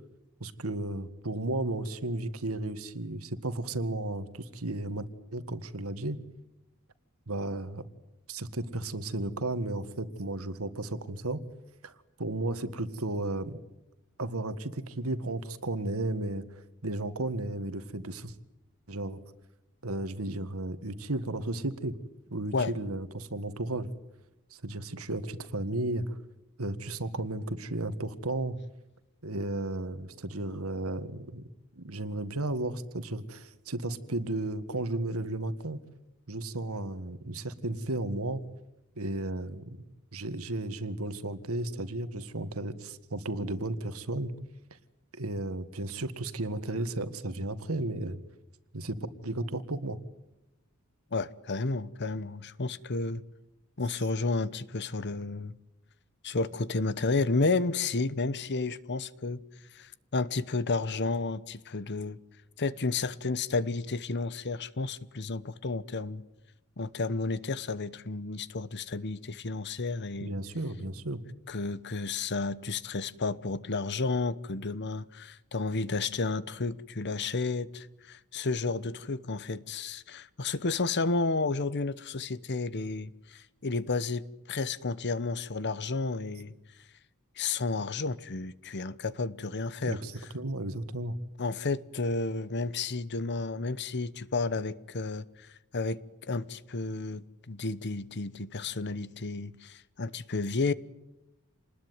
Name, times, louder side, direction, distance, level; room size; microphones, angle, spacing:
voice 1, 0.4-5.1 5.3-6.2 7.3-7.8 8.3-11.4 11.8-13.6 14.2-18.4 18.9-19.2 19.8-22.0 22.3-23.9 24.5-26.1 26.6-28.6 29.2-31.4 31.8-35.8 36.3-38.4 39.0-39.9 40.1-44.3 45.1-48.2 48.7-50.0 70.2-71.2 89.8-91.2, right 2 dB, 75° right, 1.8 m, -34 dB
voice 2, 51.1-53.2 53.8-55.5 56.2-59.4 59.7-62.2 62.6-66.2 66.8-70.3 71.5-86.5 87.4-90.0 91.4-100.7, left 3 dB, 55° left, 1.0 m, -32 dB
28.0 x 20.5 x 9.5 m
head